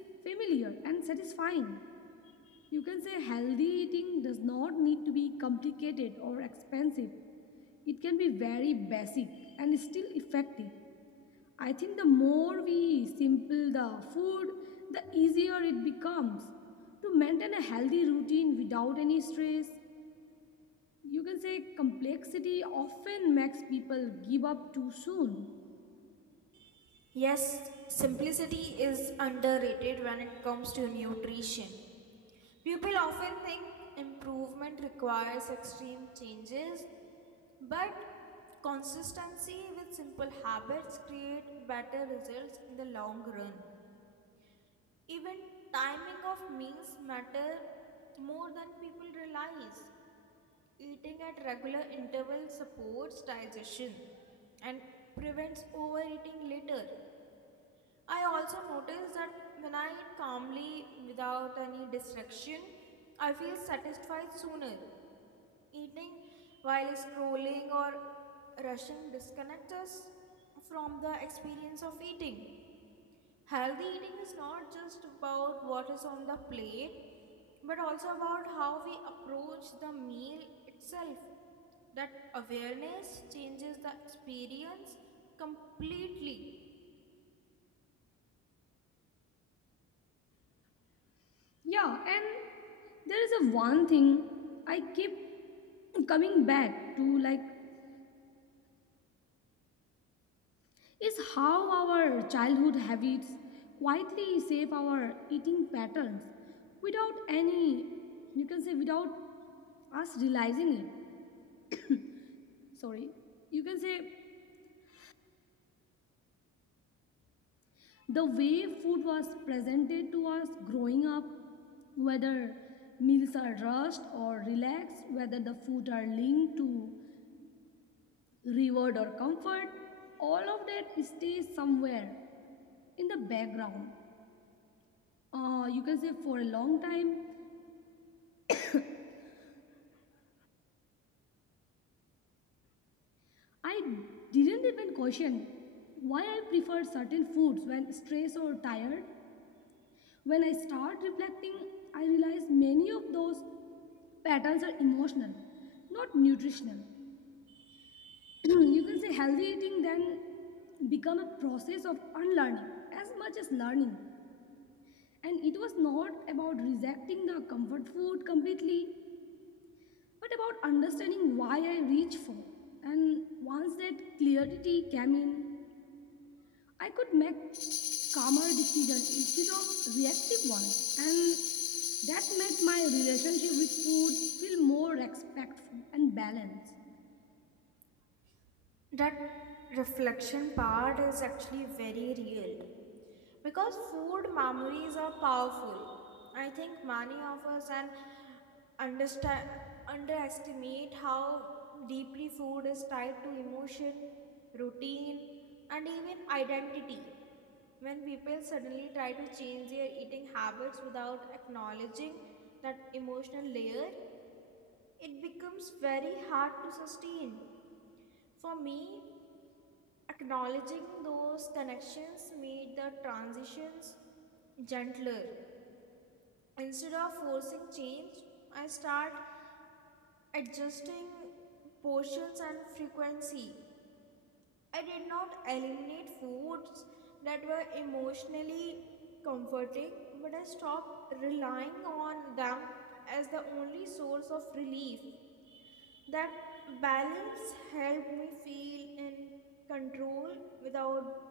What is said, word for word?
familiar and satisfying. You can say healthy eating does not need to be complicated or expensive. It can be very basic and still effective. I think the more we simple the food, the easier it becomes to maintain a healthy routine without any stress. You can say complexity often makes people give up too soon. Yes, simplicity is underrated when it comes to nutrition. People often think improvement requires extreme changes, but consistency with simple habits create better results in the long run. Even timing of meals matter more than people realize. Eating at regular intervals supports digestion and prevents overeating later. I also notice that when I eat calmly without any distraction, I feel satisfied sooner. Eating while scrolling or rushing disconnects us from the experience of eating. Healthy eating is not just about what is on the plate, but also about how we approach the meal itself. That awareness changes the experience completely. Yeah, and there is a one thing I keep coming back to, like, is how our childhood habits quietly shape our eating patterns without any, you can say, without us realizing it. Sorry, you can say the way food was presented to us growing up, whether meals are rushed or relaxed, whether the food are linked to reward or comfort, all of that stays somewhere in the background. Uh, you can say for a long time, I didn't even question why I prefer certain foods when stressed or tired. When I start reflecting, I realize many of those patterns are emotional, not nutritional. You can say healthy eating then become a process of unlearning as much as learning. And it was not about rejecting the comfort food completely, but about understanding why I reach for. And once that clarity came in, I could make calmer decisions instead of reactive ones. And that made my relationship with food feel more respectful and balanced. That reflection part is actually very real because food memories are powerful. I think many of us and understand underestimate how deeply food is tied to emotion, routine, and even identity. When people suddenly try to change their eating habits without acknowledging that emotional layer, it becomes very hard to sustain. For me, acknowledging those connections made the transitions gentler. Instead of forcing change, I start adjusting portions and frequency. I did not eliminate foods that were emotionally comforting, but I stopped relying on them as the only source of relief. That balance helped me feel in control without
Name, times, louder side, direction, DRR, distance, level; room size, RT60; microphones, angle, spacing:
voice 1, 0.3-1.8 2.7-7.1 7.9-9.3 9.6-10.7 11.6-14.5 14.9-16.4 17.0-19.7 21.0-25.5 91.6-92.5 93.1-94.3 94.7-95.1 95.9-97.4 101.0-103.3 103.8-106.2 106.8-107.8 108.3-109.1 109.9-110.9 111.7-112.0 112.8-113.1 113.5-114.1 114.9-115.1 118.1-121.3 122.0-122.6 123.0-126.9 128.4-129.7 130.2-132.2 133.0-133.9 135.3-137.2 138.5-138.9 143.6-144.0 144.3-145.5 146.0-149.0 150.3-151.7 151.9-153.4 154.2-155.4 155.9-156.8 158.4-160.2 160.8-164.0 165.2-168.9 170.2-172.5 172.8-175.4 176.8-177.4 178.1-181.4 182.0-186.6, left 8 dB, 50° left, 10 dB, 1.0 m, -32 dB
voice 2, 27.1-31.8 32.4-33.7 34.0-36.8 37.6-37.9 38.6-43.6 45.1-47.6 48.2-49.8 50.8-54.0 54.6-54.8 55.2-56.9 58.1-59.3 59.6-62.7 63.2-64.8 65.7-68.0 68.6-70.1 70.7-72.5 73.5-76.9 77.6-80.5 80.8-81.2 81.9-82.1 82.3-83.9 84.3-84.8 85.4-86.5 157.5-158.5 188.9-189.2 189.7-192.6 193.4-198.4 198.8-199.6 199.9-204.1 204.5-205.2 205.7-207.1 207.8-212.2 212.6-213.9 215.0-217.4 218.4-219.0 220.2-223.9 224.6-225.2 226.6-228.1 228.5-229.2 230.3-231.3 231.8-233.5 234.7-236.8 237.2-238.8 239.2-240.8 241.1-242.7 243.1-245.0 245.5-249.3 249.7-251.1, right 6 dB, 75° right, 7 dB, 1.6 m, -38 dB
Tambourine, 177.5-184.6, left 13 dB, 85° left, 1.0 m, -35 dB
25.0 x 20.0 x 9.0 m, 2.9 s
cardioid pair, 90°, 30 cm